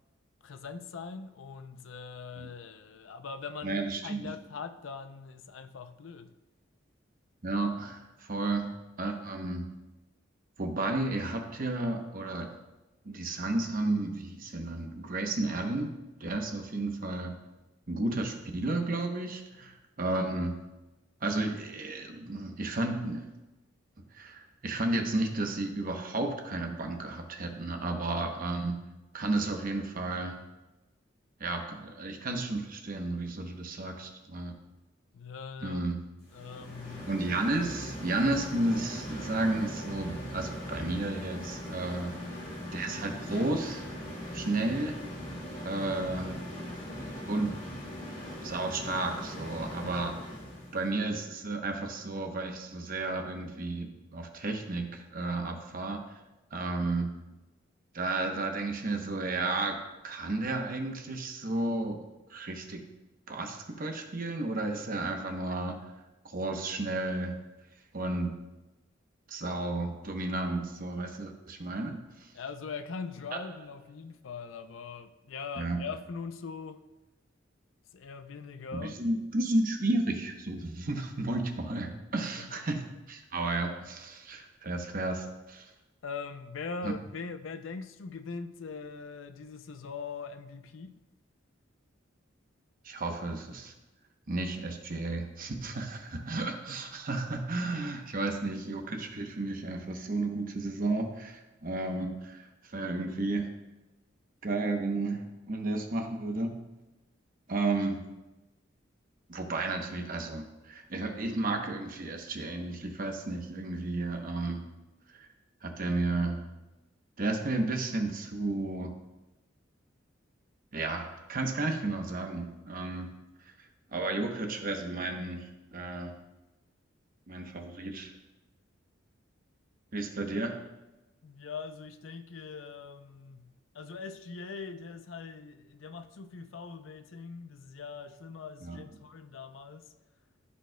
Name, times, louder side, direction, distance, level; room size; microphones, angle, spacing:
voice 1, 0.4-6.3 8.4-8.6 19.5-19.8 35.1-35.9 36.3-37.1 72.3-76.8 77.9-79.2 82.4-82.6 86.0-91.0 131.2-133.5 133.7-139.9, left 5 dB, 80° left, 0.5 m, -42 dB
voice 2, 3.6-4.3 7.4-8.7 9.0-9.7 10.6-12.5 13.0-15.9 16.2-17.4 17.9-20.6 21.2-23.3 24.1-28.8 29.1-30.4 31.4-34.5 35.6-36.0 37.1-42.1 42.7-43.8 44.3-45.0 45.6-46.3 47.3-47.5 48.4-50.2 50.7-56.0 56.5-57.1 57.9-59.8 60.0-62.0 62.3-62.8 63.3-65.8 66.2-67.4 67.9-68.3 69.3-72.0 73.3-73.4 75.6-75.8 78.7-85.7 86.8-86.9 92.8-93.7 94.3-103.5 104.4-106.5 107.5-108.0 109.3-114.7 115.1-115.3 115.6-116.4 117.2-118.9 120.7-123.1 123.9-126.1 127.3-128.1 129.9-130.6 138.6-138.8, right 2 dB, 45° right, 0.9 m, -32 dB
sound 1, 36.3-50.8, equal, 30° left, 2.1 m, -40 dB
14.5 x 5.2 x 2.2 m
head